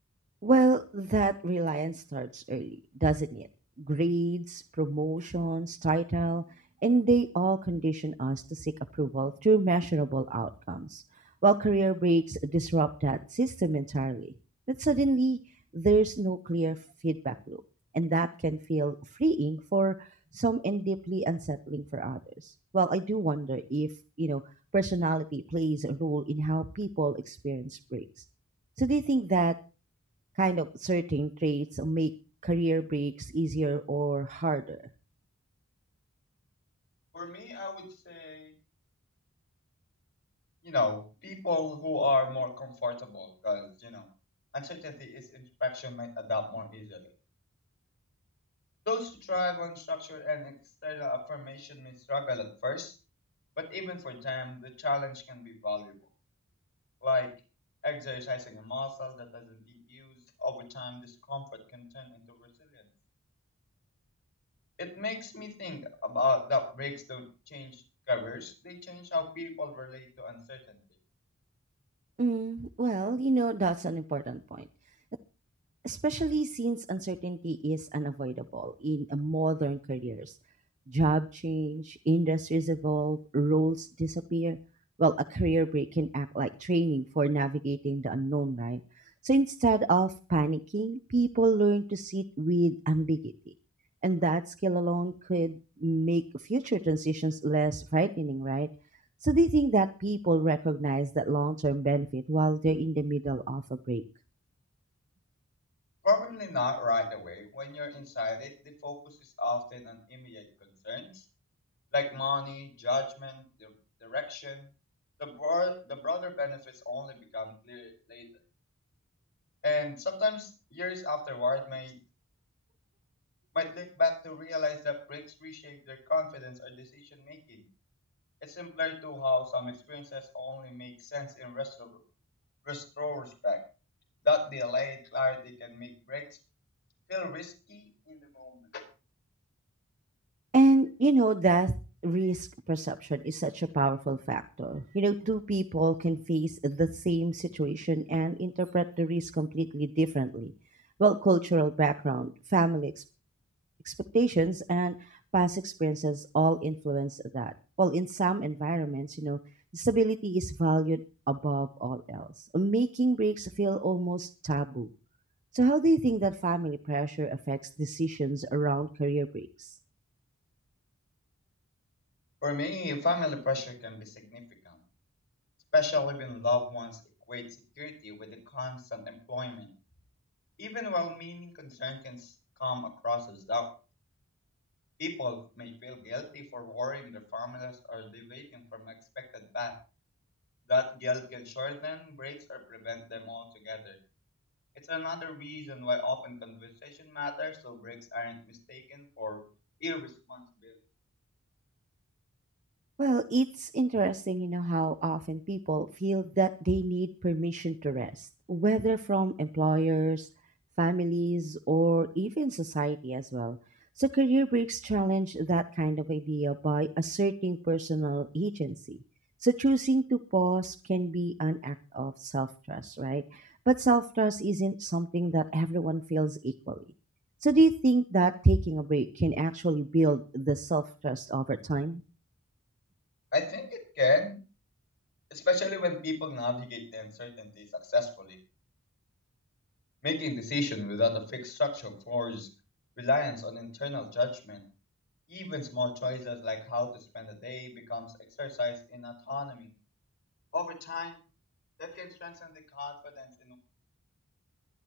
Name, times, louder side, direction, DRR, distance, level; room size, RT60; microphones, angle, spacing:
voice 1, 0.4-2.8 3.0-3.5 3.8-6.4 6.8-11.0 11.4-14.3 14.7-15.4 15.7-17.6 17.9-23.9 24.2-24.4 24.7-28.2 28.8-29.5 30.4-32.1 32.4-34.8 72.2-74.6 75.8-80.4 80.9-84.6 85.0-88.8 89.2-93.2 94.0-98.7 99.2-104.0 140.5-141.7 142.0-150.5 151.0-153.0 153.8-157.5 157.8-159.4 159.7-161.0 161.3-164.9 165.5-169.8 203.0-210.3 210.8-213.6 214.0-219.0 219.4-226.8 227.4-232.0, right 2 dB, 35° right, 10 dB, 0.7 m, -28 dB
voice 2, 37.1-38.5 40.6-44.0 44.5-47.1 48.9-50.5 50.8-52.9 53.6-55.9 57.0-57.3 57.8-61.4 61.7-62.5 62.7-62.8 64.8-67.8 68.1-70.8 106.0-109.0 109.2-110.4 110.8-111.1 111.9-113.7 114.0-114.6 115.2-118.2 119.6-121.9 123.5-127.6 128.4-131.9 132.6-133.6 134.2-136.2 137.1-138.8 172.4-174.8 175.7-177.0 177.3-177.4 177.8-179.7 180.6-182.3 182.6-183.7 185.0-189.7 190.7-194.0 194.9-199.4 199.8-200.7 233.3-234.3 235.3-238.4 240.0-242.5 243.0-244.6 245.3-246.9 247.1-248.1 248.4-249.7 250.5-251.2 251.8-253.6, left 3 dB, 55° left, 4 dB, 4.9 m, -33 dB
22.5 x 11.0 x 3.0 m, 0.34 s
head